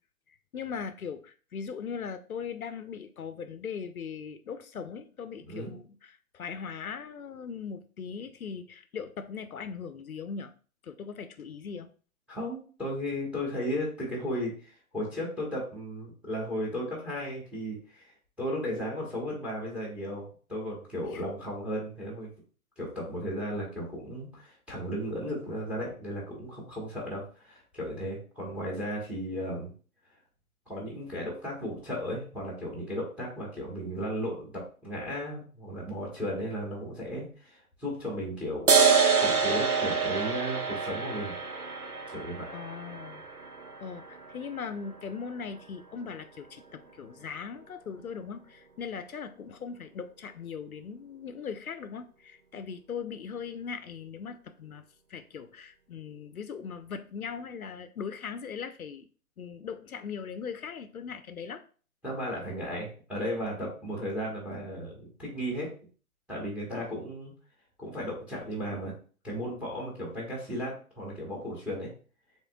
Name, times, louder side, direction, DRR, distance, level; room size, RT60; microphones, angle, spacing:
voice 1, 0.5-10.5 10.8-11.9 21.1-21.2 42.5-43.2 43.8-54.8 55.1-59.1 59.4-61.6, left 6 dB, 75° left, 10 dB, 0.6 m, -39 dB
voice 2, 12.3-18.1 18.4-22.3 22.8-29.7 30.7-38.8 39.2-41.3 42.1-42.5 62.0-64.9 65.2-65.7 66.3-67.3 67.8-68.9 69.2-71.9, equal, 5° right, -2 dB, 1.2 m, -35 dB
Large Cymbal - Stick, 38.7-45.6, right 5 dB, 90° right, 0.7 m, -27 dB
7.4 x 3.1 x 2.3 m, 0.40 s
figure-of-eight pair, 125°, 44 cm